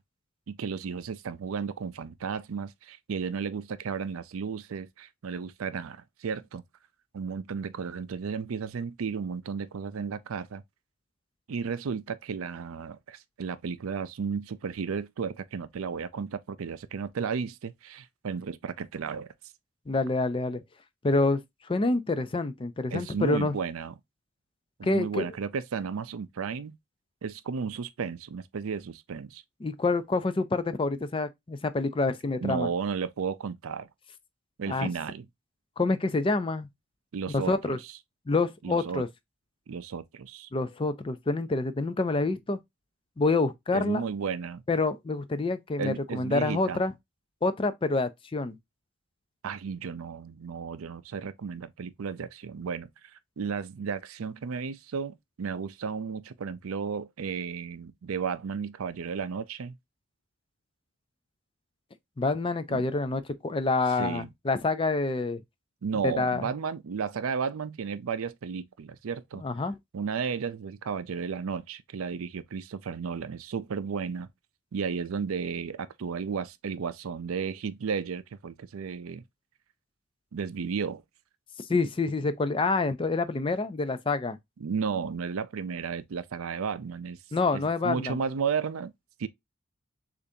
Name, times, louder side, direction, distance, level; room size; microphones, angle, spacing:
voice 1, 0.5-6.6 7.1-10.6 11.5-19.3 22.9-23.9 24.8-26.8 27.2-29.4 32.4-33.9 34.6-35.3 37.1-37.8 38.6-39.0 39.7-40.5 43.7-44.6 45.8-46.8 49.4-52.9 53.4-59.8 62.7-62.9 64.0-64.3 65.8-69.4 69.9-74.3 74.7-79.2 80.3-81.0 84.6-87.2 87.5-88.9 89.2-89.3, right 6 dB, 85° right, 0.5 m, -33 dB
voice 2, 19.9-20.6 21.0-21.4 21.6-23.5 24.8-25.3 29.6-32.7 34.7-34.9 35.8-36.7 37.3-37.8 38.3-39.1 40.5-42.6 43.2-44.0 44.7-46.9 47.4-48.6 62.2-65.4 66.0-66.5 69.4-69.7 81.7-84.4 87.3-88.2, left 3 dB, 25° left, 0.4 m, -27 dB
6.8 x 2.6 x 2.7 m
head